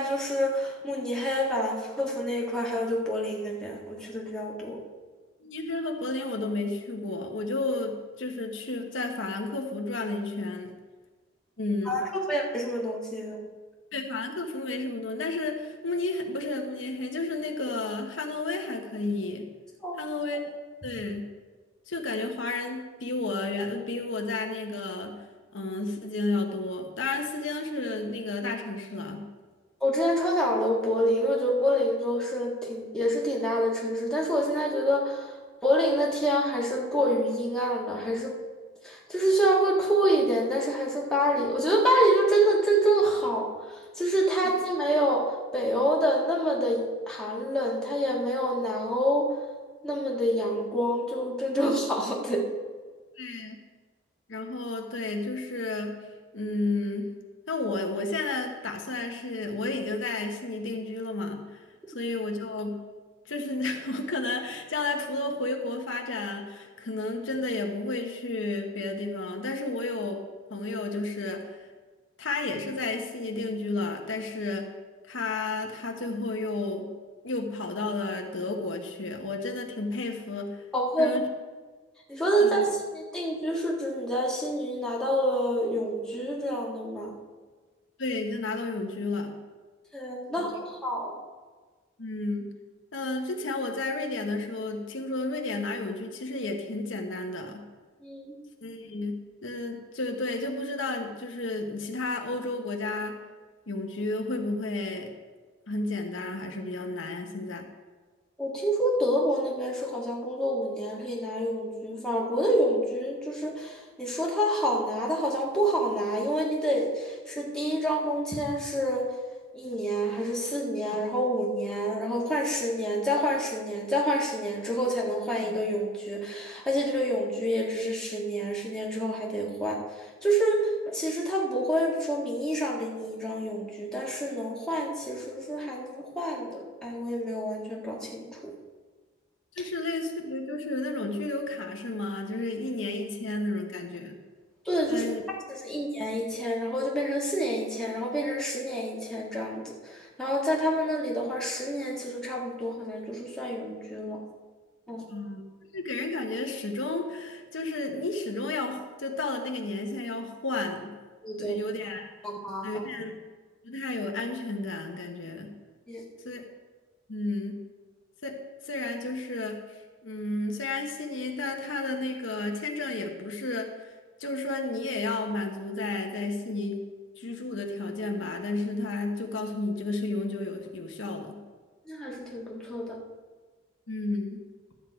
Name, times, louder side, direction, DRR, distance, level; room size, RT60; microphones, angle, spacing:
voice 1, 0.0-4.8 11.8-13.4 19.8-19.9 29.8-35.3 35.6-38.4 38.8-49.4 49.8-52.5 80.7-81.2 82.1-87.1 89.9-91.1 98.0-98.3 108.4-119.1 119.5-138.5 144.6-145.1 145.5-154.2 154.9-155.1 161.2-161.6 162.2-162.8 165.9-166.0 181.9-183.0, equal, 5° left, -4 dB, 1.6 m, -27 dB
voice 2, 5.4-10.7 11.6-12.0 13.9-19.5 20.0-20.4 20.8-21.3 21.9-25.2 25.5-29.3 53.2-53.6 54.3-56.0 56.3-57.1 57.5-62.8 63.2-70.2 70.5-71.7 72.2-74.7 75.1-76.9 77.2-80.6 81.0-81.2 82.4-82.6 88.0-89.4 90.4-90.5 92.0-92.5 92.9-97.6 98.6-99.2 99.4-103.2 103.7-105.1 105.7-107.7 139.5-144.2 144.9-145.2 155.1-155.4 155.7-161.0 161.4-162.1 162.6-163.2 163.6-165.5 166.2-166.4 167.1-167.6 168.2-168.3 168.6-169.6 170.0-173.9 174.2-176.8 177.2-181.4 183.9-184.4, left 2 dB, 85° left, 3 dB, 1.1 m, -32 dB
12.0 x 8.3 x 4.5 m, 1.4 s
head